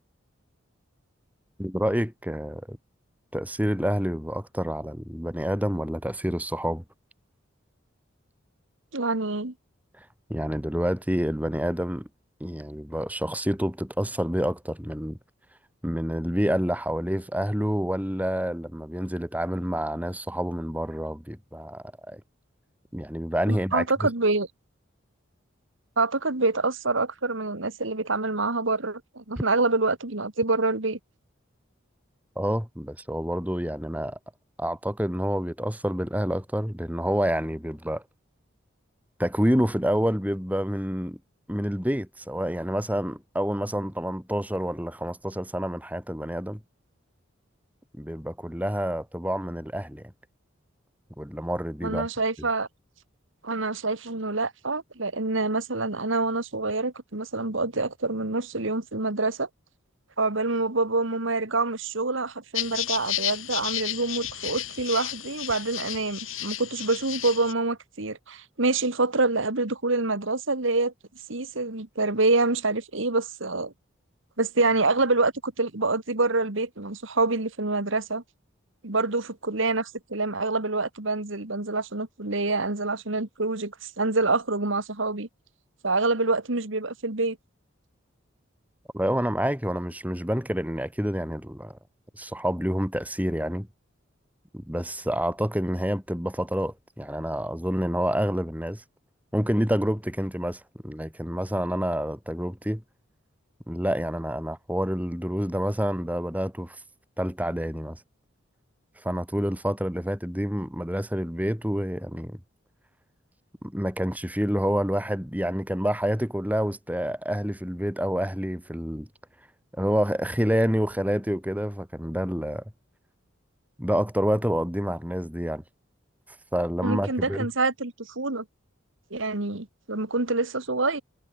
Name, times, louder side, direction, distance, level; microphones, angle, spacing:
voice 1, 1.6-2.8 3.3-6.8 10.0-12.1 12.4-15.2 15.8-22.2 22.9-24.1 32.4-34.2 34.6-38.0 39.2-41.2 41.5-46.6 47.9-50.1 51.2-52.1 88.9-91.8 92.2-93.7 94.5-98.8 99.3-102.8 103.7-106.8 107.2-108.0 109.0-112.4 113.6-119.1 119.7-122.6 123.8-125.6 126.5-127.5, equal, 5° right, 5.2 m, -28 dB
voice 2, 8.9-9.5 23.5-24.5 26.0-31.0 51.8-52.7 53.4-59.5 60.2-70.9 71.3-73.7 74.4-78.2 78.8-85.3 85.8-87.4 126.8-128.4 129.1-131.0, right 3 dB, 70° right, 2.1 m, -26 dB
sound 1, 62.5-67.5, left 13 dB, 85° left, 5.9 m, -32 dB
head